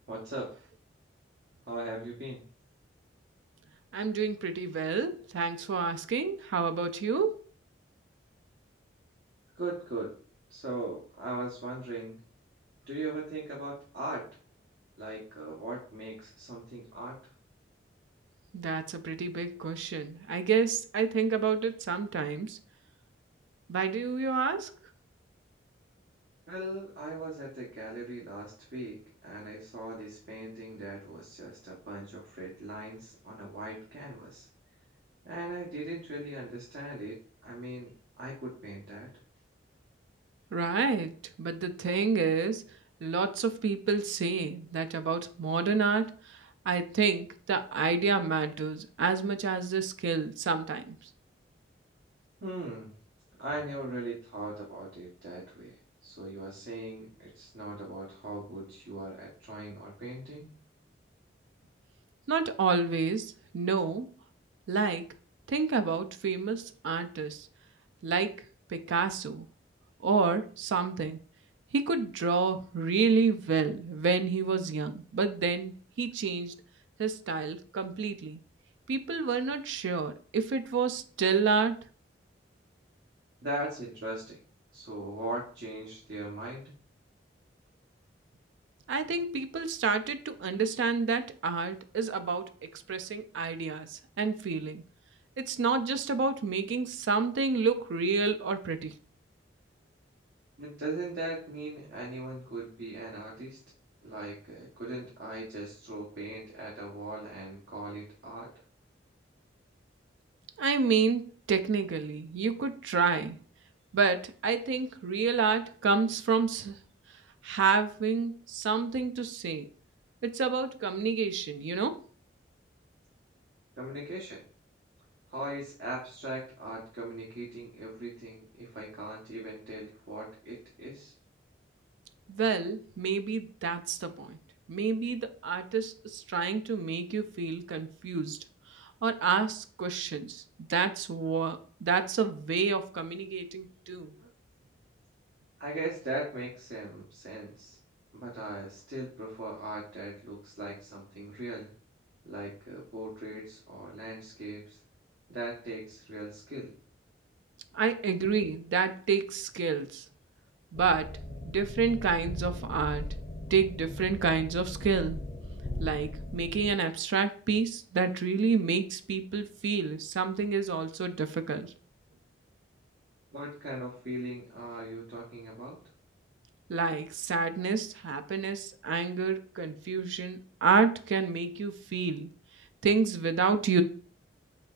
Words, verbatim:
What's up? How have you been? I'm doing pretty well. Thanks for asking. How about you? Good, good. So, I was wondering, do you ever think about art? Like, uh, what makes something art? That's a pretty big question. I guess I think about it sometimes. Why do you ask? Well, I was at the gallery last week and I saw this painting that was just a bunch of red lines on a white canvas. And I didn't really understand it. I mean, I could paint that. Right. But the thing is, lots of people say that about modern art. I think the idea matters as much as the skill sometimes. Hmm, I never really thought about it that way. So you are saying it's not about how good you are at drawing or painting? Not always, no. Like, think about famous artists like Picasso or something. He could draw really well when he was young, but then he changed his style completely. People were not sure if it was still art. That's interesting. So what changed their mind? I think people started to understand that art is about expressing ideas and feeling. It's not just about making something look real or pretty. But doesn't that mean anyone could be an artist? Like, uh, couldn't I just throw paint at a wall and call it art? I mean, technically, you could try, but I think real art comes from s- having something to say. It's about communication, you know? Communication. How is abstract art communicating everything if I can't even tell what it is? Well, maybe that's the point. Maybe the artist is trying to make you feel confused or ask questions. That's wha- that's a way of communicating too. I guess that makes some sense, but I still prefer art that looks like something real, like uh, portraits or landscapes. That takes real skill. I agree that takes skills, but different kinds of art take different kinds of skill. Like making an abstract piece that really makes people feel something is also difficult. What kind of feeling are you talking about? Like sadness, happiness, anger, confusion, art can make you feel things without you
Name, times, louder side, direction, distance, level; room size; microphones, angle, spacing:
voice 1, 0.1-0.5 1.7-2.4 9.6-10.2 10.5-12.2 12.9-14.3 15.0-17.2 26.5-34.5 35.2-39.1 52.4-52.9 53.4-60.5 83.4-84.4 84.7-86.7 100.6-103.6 104.0-108.5 123.8-124.5 125.3-131.1 144.2-144.3 145.6-147.8 148.1-151.7 152.2-154.8 155.3-156.7 173.3-175.8, right 2 dB, 70° right, 0.9 m, -39 dB
voice 2, 3.9-7.5 18.5-22.6 23.7-24.7 40.5-41.1 41.4-42.6 43.0-46.4 46.7-51.0 62.3-64.1 64.7-65.1 65.5-67.5 68.0-68.4 68.7-69.5 70.0-71.2 71.7-76.6 77.0-78.4 78.9-81.7 88.9-94.8 95.4-98.9 110.6-113.4 113.9-116.8 117.4-119.7 120.2-122.0 132.3-134.4 134.7-138.4 138.7-144.2 157.7-160.0 160.7-161.1 161.4-163.1 163.5-165.2 165.8-171.7 176.7-182.3 182.8-183.8, right 5 dB, 85° right, 0.4 m, -29 dB
sound 1, 160.7-166.7, left 1 dB, 40° left, 0.5 m, -39 dB
3.8 x 3.2 x 2.3 m
head